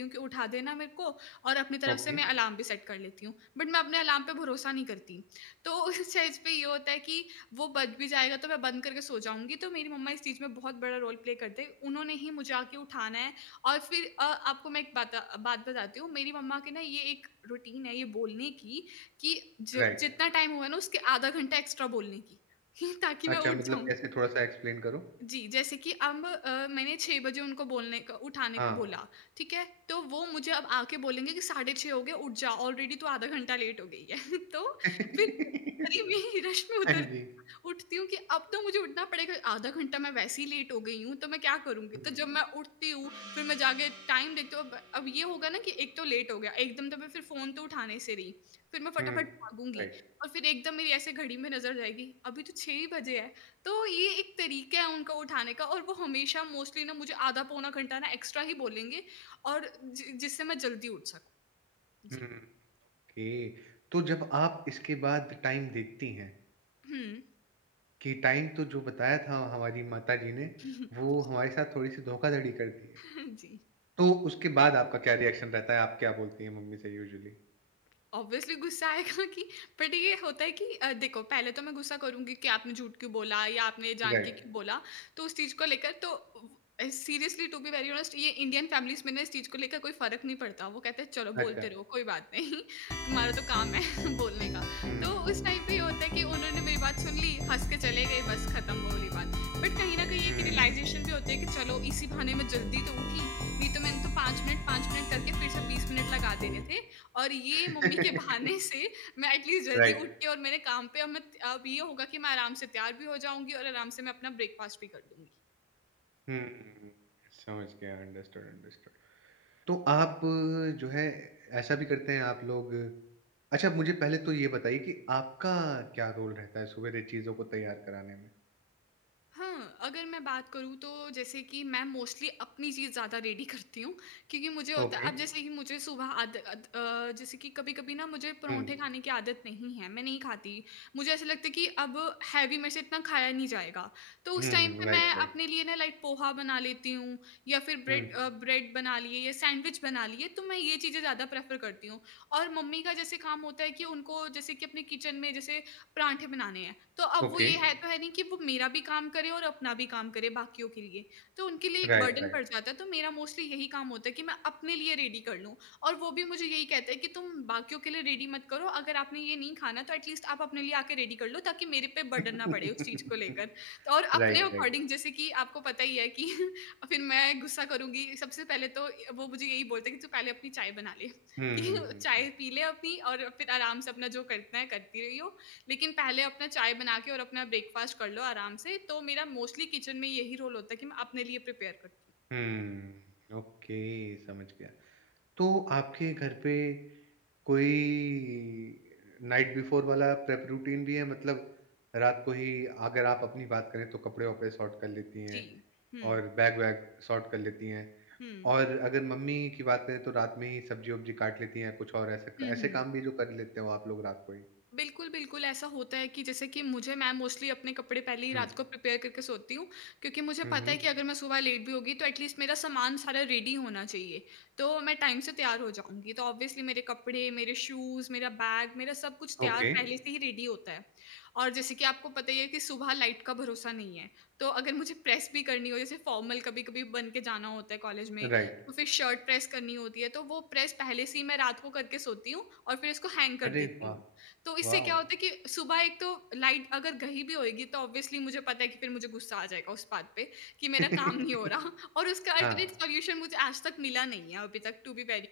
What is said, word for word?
हूँ कि उठा देना मेरे को और अपनी तरफ से ओके। मैं अलार्म भी सेट कर लेती हूँ। बट मैं अपने अलार्म पे भरोसा नहीं करती। तो उस चीज़ पे ये होता है कि वो बज भी जाएगा तो मैं बंद करके सो जाऊँगी। तो मेरी मम्मा इस चीज़ में बहुत बड़ा रोल प्ले करते हैं। उन्होंने ही मुझे आके उठाना है और फिर अ, आपको मैं एक बात बात बताती हूँ। मेरी मम्मा की ना ये एक रूटीन है ये बोलने की कि जि राइट। जितना टाइम हुआ है ना उसके आधा घंटा एक्स्ट्रा बोलने की ताकि मैं अच्छा, उठ मतलब जाऊँ। कैसे, थोड़ा-सा एक्सप्लेन करो? जी, जैसे कि अब अ, मैंने छह बजे उनको बोलने का उठाने को हाँ। बोला, ठीक है? तो वो मुझे अब आके बोलेंगे कि साढ़े छह हो गए, उठ जा, ऑलरेडी तू आधा घंटा लेट हो गई है। तो फिर अरे मैं रश में हाँ उतर जी। उठती हूँ कि अब तो मुझे उठना पड़ेगा, आधा घंटा मैं वैसे ही लेट हो गई हूँ, तो मैं क्या करूँगी? तो जब मैं उठती हूँ, फिर मैं जाके टाइम देखती हूँ, अब अब ये होगा ना कि एक तो लेट हो गया, एकदम तो मैं फिर फ़ोन तो उठाने से रही, फिर मैं हुँ, फटाफट भागूँगी राइट। और फिर एकदम मेरी ऐसे घड़ी में नज़र जाएगी, अभी तो छह ही बजे है। तो ये एक तरीका है उनका उठाने का और वो हमेशा मोस्टली ना मुझे आधा पौना घंटा ना एक्स्ट्रा ही बोलेंगे और जि जिससे मैं जल्दी उठ सकूँ। जी। हुँ, ओके। तो जब आप इसके बाद टाइम देखती हैं हुँ। कि टाइम तो जो बताया था हमारी माताजी ने, वो हमारे साथ थोड़ी-सी धोखाधड़ी करती है। जी। तो उसके बाद आपका क्या रिएक्शन रहता है? आप क्या बोलती हैं मम्मी से यूजुअली? ऑब्वियसली गुस्सा आएगा कि बट ये होता है कि अ, देखो पहले तो मैं गुस्सा करूँगी कि आपने झूठ क्यों बोला या आपने जान के राइट। क्यों बोला, तो उस चीज़ को लेकर तो seriously to be very honest ये इंडियन फैमिलीज़ में ना इस चीज़ को लेकर कोई फ़र्क नहीं पड़ता। वो कहते हैं चलो अच्छा। बोलते रहो, कोई बात नहीं, तुम्हारा तो काम है बोलने का। तो हुँ, उस टाइम पे ये होता है कि उन्होंने मेरी बात सुन ली, हँस के चले गए, बस खत्म वो वाली बात। बट कहीं न कहीं एक हुँ, रियलाइज़ेशन भी होती है कि चलो इसी बहाने मैं जल्दी तो उठी, नहीं तो मैंने तो पाँच मिनट पाँच मिनट करके फिर से बीस मिनट लगा देने थे। और ये मम्मी के बहाने से मैं एटलीस्ट जल्दी उठ राइट। के और मेरे काम पे अब मैं अब ये होगा कि मैं आराम से तैयार भी हो जाऊँगी और आराम से मैं अपना ब्रेकफ़ास्ट भी कर लूँगी। हुँ, समझ गया, अंडरस्टूड, अंडरस्टूड। तो आप जो है ऐसा भी करते हैं आप लोग? अच्छा, मुझे पहले तो ये बताइए कि आपका क्या रोल रहता है सवेरे चीज़ों को तैयार कराने में? हाँ, अगर मैं बात करूँ तो जैसे कि मैं मोस्टली अपनी चीज़ ज़्यादा रेडी करती हूँ, क्योंकि मुझे होता है ओके। अब जैसे कि मुझे सुबह आद अद अ, जैसे कि कभी-कभी ना मुझे हुँ, परोंठे खाने की आदत नहीं है, मैं नहीं खाती। मुझे ऐसा लगता है कि अब हैवी मेरे से इतना खाया नहीं जाएगा। तो उस टाइम हुँ, पे मैं राइट, राइट। अपने लिए ना लाइक पोहा बना लेती हूँ या फिर हुँ, ब्रेड अ, ब्रेड बना लिए या सैंडविच बना लिए, तो मैं ये चीज़ें ज़्यादा प्रेफ़र करती हूँ। और मम्मी का जैसे काम होता है कि उनको जैसे कि अपने किचन में जैसे पराठे बनाने हैं, तो अब वो ओके। ये है तो है नहीं कि वो मेरा भी काम करे और अपना भी काम करे बाकियों के लिए। तो उनके लिए एक राइट, बर्डन पड़ राइट। जाता है, तो मेरा मोस्टली यही काम होता है कि मैं अपने लिए रेडी कर लूँ। और वो भी मुझे यही कहते हैं कि तुम बाकियों के लिए रेडी मत करो, अगर आपने ये नहीं खाना तो एटलीस्ट आप अपने लिए आके रेडी कर लो ताकि मेरे पे बर्डन ना पड़े उस चीज़ को लेकर। तो और अपने राइट, राइट। अकॉर्डिंग जैसे कि आपको पता ही है कि फिर मैं गुस्सा करूँगी, सबसे पहले तो वो मुझे यही बोलते हैं कि तू पहले अपनी चाय बना ले, हुँ, कि हुँ, हुँ। चाय पी ले अपनी और फिर आराम से अपना जो करना है करती रही हो। लेकिन पहले अपना चाय बना के और अपना ब्रेकफ़ास्ट कर लो आराम से, तो मेरा मोस्टली किचन में यही रोल होता है कि मैं अपने लिए प्रिपेयर करती हूँ। हुँ, ओके, समझ गया। तो आपके घर पे कोई नाइट बिफोर वाला प्रेप रूटीन भी है? मतलब रात को ही, अगर आप अपनी बात करें तो कपड़े-वपड़े सॉर्ट कर लेती हैं जी। हुँ, और बैग-वैग सॉर्ट कर लेती हैं, हुँ। और अगर मम्मी की बात करें तो रात में ही सब्ज़ी-वब्ज़ी काट लेती हैं, कुछ और ऐसे हुँ, ऐसे हुँ। काम भी जो कर लेते हो आप लोग रात को ही? बिल्कुल, बिल्कुल, ऐसा होता है कि जैसे कि मुझे मैं मोस्टली अपने कपड़े पहले ही हुँ, रात को प्रिपेयर करके सोती हूँ, क्योंकि मुझे हुँ, पता है हुँ। कि अगर मैं सुबह लेट भी होगी तो एटलीस्ट मेरा सामान सारा रेडी होना चाहिए, तो मैं टाइम से तैयार हो जाऊँगी। तो ऑब्वियसली मेरे कपड़े, मेरे शूज़, मेरा बैग, मेरा सब कुछ तैयार ओके। पहले से ही रेडी होता है। और जैसे कि आपको पता ही है कि सुबह लाइट का भरोसा नहीं है, तो अगर मुझे प्रेस भी करनी हो, जैसे फॉर्मल कभी-कभी बन के जाना होता है कॉलेज में, राइट। तो फिर शर्ट प्रेस करनी होती है, तो वो प्रेस पहले से ही मैं रात को करके सोती हूँ और फिर इसको हैंग कर अरे देती वाह! हूँ। तो इससे क्या वॉव! होता है कि सुबह एक तो लाइट अगर गई भी होएगी तो ऑब्वियसली मुझे पता है कि फिर मुझे गुस्सा आ जाएगा उस बात पे कि मेरा काम नहीं हो रहा और उसका अल्टरनेट हाँ। सॉल्यूशन मुझे आज तक मिला नहीं है अभी तक टू बी वेरी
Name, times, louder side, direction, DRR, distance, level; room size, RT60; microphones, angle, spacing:
voice 1, 0.0-17.2 17.4-22.2 22.8-23.9 25.2-35.3 35.9-37.1 37.5-48.3 48.7-49.9 50.2-61.2 62.1-62.2 66.8-67.2 70.6-70.9 73.0-73.6 78.1-115.3 129.3-132.3 132.6-191.7 205.3-205.6 205.9-206.2 208.2-208.5 212.4-212.8 214.7-234.1 234.4-238.3 238.8-255.3, left 9 dB, 85° left, 19 dB, 0.3 m, -34 dB
voice 2, 1.9-2.2 19.7-20.0 23.3-25.0 28.6-28.8 34.8-34.9 35.8-35.9 36.9-37.2 49.0-49.2 49.7-49.9 62.1-62.4 63.2-63.5 63.9-66.3 68.0-70.5 70.9-72.9 74.0-77.3 84.0-84.3 91.4-91.7 94.8-95.3 100.2-100.7 107.5-107.9 109.7-109.9 116.3-116.9 117.5-118.7 119.7-122.9 123.5-128.3 134.8-135.1 138.5-138.7 144.4-145.2 147.9-148.1 157.2-157.5 161.8-162.3 172.5-172.6 174.1-174.6 181.4-181.8 192.3-193.0 193.3-193.4 193.7-194.7 195.4-196.8 197.5-198.8 199.0-201.4 201.9-205.4 206.0-207.8 208.4-214.4 218.3-218.5 220.4-220.8 229.4-229.8 238.2-238.5 243.4-243.9 244.6-244.9 252.4-252.6, right 4 dB, 85° right, 11 dB, 0.7 m, -32 dB
Gong, 43.0-47.4, right 2 dB, 25° right, 1.4 m, -51 dB
sound 1, 92.9-106.6, left 1 dB, 15° left, 0.7 m, -35 dB
12.0 x 7.3 x 3.5 m, 0.73 s
head